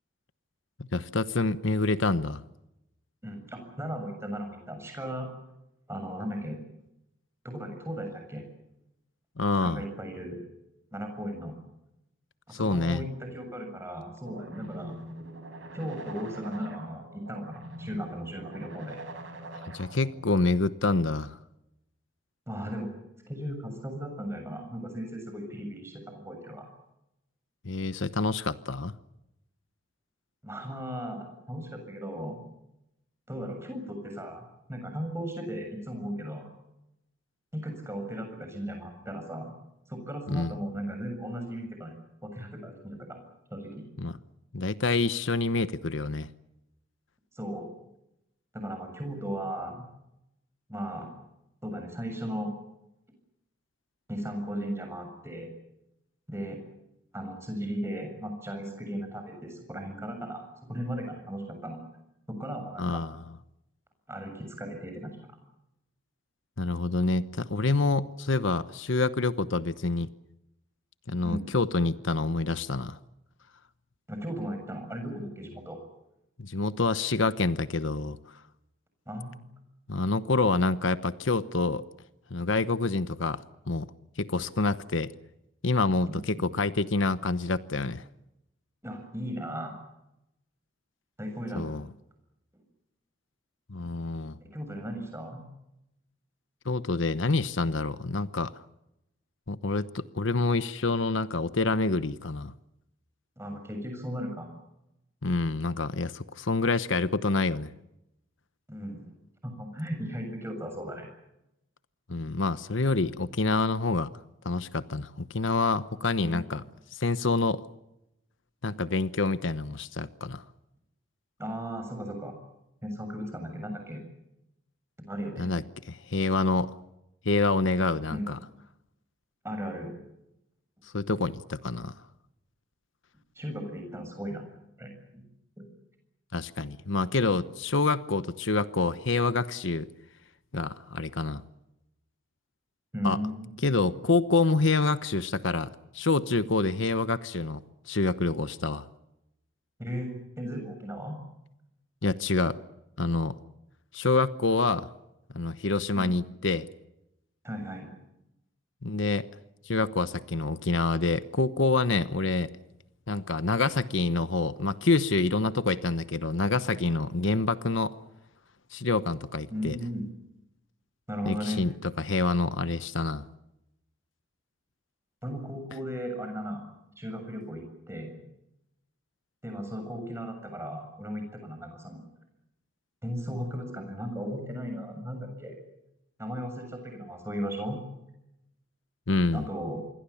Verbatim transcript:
じゃあ二つ巡れたんだ。うん。あ、奈良も行った、奈良も行った。鹿、あの、なんだっけ、どこだっけ、東大だっけ？う鹿がいっん。ぱいいる奈良公園の。あそそうね。こ行った記憶あるから、そうだね。だから、京都、大阪、奈良は行ったのかな、中学の修学旅行で。じゃあ結構巡ったんだ。まあでも、スケジュールカツカツだったんじゃないかな。なんか先生すごいピリピリしてたの覚えてるわ。えー、それ楽しかった？まあ、楽しかったけど、どうだろう、京都ってさ、なんか観光してていつも思うけど、いくつかお寺とか神社があったらさ、そっからその後うん。もなんか全部同じに見てこない。お寺とか神社とか、正直。まあ、大体一緒に見えてくるよね。そう。だからまあ京都は、まあ、そうだね、最初のに、さんこ神社回って、で、あの、辻利で抹茶アイスクリーム食べて、そこら辺からかな。そこら辺までが楽しかったの。そこからはもうなんか、あ歩き疲れてって感じかな。あ、なるほどね。た、俺も、そういえば、修学旅行とは別に、あの、うん。京都に行ったのを思い出したな。京都まで行ったの？あれどこだっけ、地元？地元は滋賀県だけど、ああの頃はなんかやっぱ京都、あの外国人とかも結構少なくて、今思うと結構快適な感じだったよね。あ、あ、いいな。最高じゃそん。う。うん。え、京都で何した？京都で何したんだろう。なんか、お俺と、俺も一緒のなんかお寺巡りかな。あ、まあ、結局そうなるか。うん、なんか、いや、そこ、そんぐらいしかやることないよね。うん。意外と京都はそうだね。うん、まあ、それより沖縄の方が楽しかったな。沖縄は他になんか戦争のなんか勉強みたいなのもしたかな。ああ、そっかそっか。戦争博物館だっけ、なんだっけ？あるよね。なんだっけ、平和の、平和を願うなうん。んか、あるある。そういうとこに行ったかな。中学で行ったのすごいな。はい。確かに。まあけど、小学校と中学校、平和学習があれかな。うあ、ん。けど、高校も平和学習したから、小中高で平和学習の修学旅行したわ。えー、え、全部沖縄？いや、違う。あの、小学校は、あの、広島に行って、はいはい。で、中学校はさっきの沖縄で、高校はね、俺、なんか長崎の方、まあ九州いろんなとこ行ったんだけど、長崎の原爆の資料館とか行っうんうて、ん。なるほど歴史ね。とか平和のあれしたな。俺も高校で、あれだな、修学旅行行って、で、まあ、その沖縄だったから、俺も行ったかな、なんかその、戦争博物館ってなんか覚えてないな。なんだっけ。名前忘れちゃったけど、まあそういう場所。うん。あと、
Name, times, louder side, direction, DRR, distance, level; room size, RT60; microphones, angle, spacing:
voice 1, 0.9-2.4 9.4-9.8 12.6-13.0 19.7-21.4 27.6-28.9 40.3-40.5 44.0-44.2 44.5-46.3 62.8-63.2 66.6-70.1 71.1-73.0 76.4-78.2 79.9-81.8 82.3-83.4 83.7-83.9 84.2-85.1 85.6-88.0 91.5-91.9 93.7-94.4 96.6-98.5 99.5-102.5 105.2-107.7 112.1-114.1 114.4-116.6 116.9-117.6 118.6-120.4 125.4-125.6 125.9-126.7 127.2-128.4 130.9-131.9 136.3-139.9 140.5-141.4 143.0-143.2 143.6-145.7 145.9-147.6 147.9-148.8 152.0-152.6 153.0-153.4 153.9-154.9 155.3-156.7 158.8-159.3 159.7-162.5 163.1-167.9 168.7-169.8 171.2-173.2 189.1-189.5, left 3 dB, 80° left, 14 dB, 1.0 m, -27 dB
voice 2, 3.2-5.3 5.9-6.6 7.4-8.4 9.6-10.4 10.9-11.6 12.5-14.9 15.7-19.0 22.5-22.9 23.3-26.7 30.4-32.4 33.3-34.4 34.7-36.5 37.5-39.5 39.9-41.9 42.2-43.2 43.5-43.9 47.3-47.7 48.5-49.9 50.7-51.1 51.6-52.5 54.1-55.5 56.3-56.6 57.1-61.8 62.3-63.0 64.1-65.4 71.2-71.5 74.1-75.8 79.1-79.5 86.1-86.4 88.8-89.8 91.2-91.7 94.4-95.4 103.4-104.5 108.7-109.1 109.4-111.1 116.2-116.6 121.4-122.3 122.8-124.0 125.1-125.5 128.1-128.3 129.4-130.0 133.4-134.4 134.8-135.2 135.6-135.7 142.9-143.5 149.8-151.2 155.9-156.1 157.4-157.9 169.5-170.1 171.1-171.6 175.2-176.6 177.0-178.2 179.4-182.0 183.0-185.5 186.2-187.9 189.3-189.8, equal, 15° right, 5 dB, 7.1 m, -36 dB
sound 1, 14.2-20.2, right 1 dB, 85° right, 5.0 m, -43 dB
27.0 x 22.5 x 7.2 m, 0.86 s
head